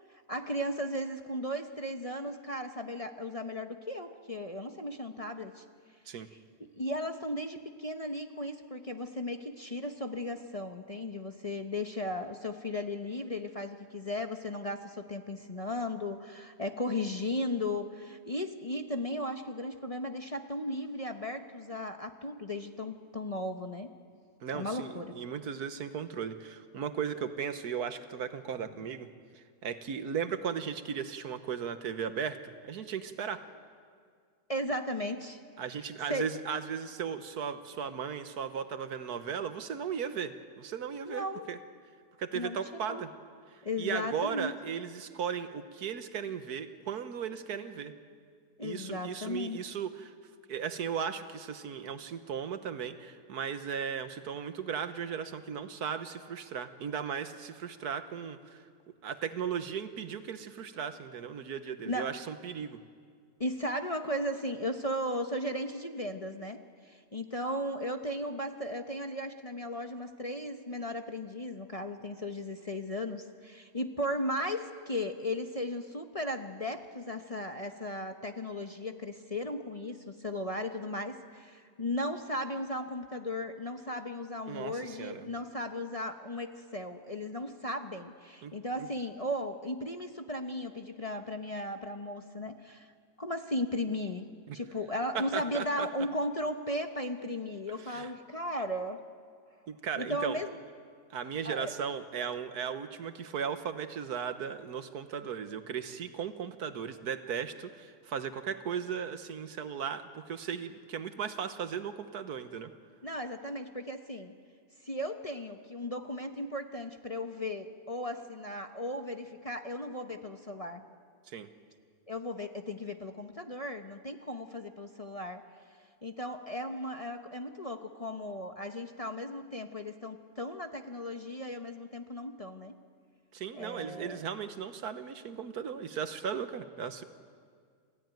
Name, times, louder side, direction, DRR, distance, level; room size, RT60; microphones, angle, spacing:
voice 1, 0.1-5.6 6.6-23.9 24.5-25.2 34.5-35.4 35.8-36.3 41.1-41.5 42.3-42.6 42.9-43.1 43.6-44.5 48.6-49.6 61.9-62.1 63.4-66.6 66.8-92.9 93.2-94.3 94.5-99.0 100.0-100.6 101.4-101.7 113.0-114.3 114.8-120.8 122.1-125.4 126.0-132.8 133.6-134.2, left 1 dB, 25° left, 5 dB, 0.9 m, -36 dB
voice 2, 24.4-29.1 29.3-33.4 35.6-41.6 42.2-43.1 43.8-47.9 48.6-50.1 50.5-58.6 59.0-62.8 84.5-85.3 88.4-88.5 88.8-88.9 94.5-94.6 95.1-95.9 97.8-98.1 99.7-100.4 101.1-112.7 121.3-121.5 133.3-137.0, right 7 dB, 80° right, 10 dB, 1.6 m, -36 dB
27.0 x 16.0 x 9.2 m, 2.1 s
omnidirectional pair, 1.7 m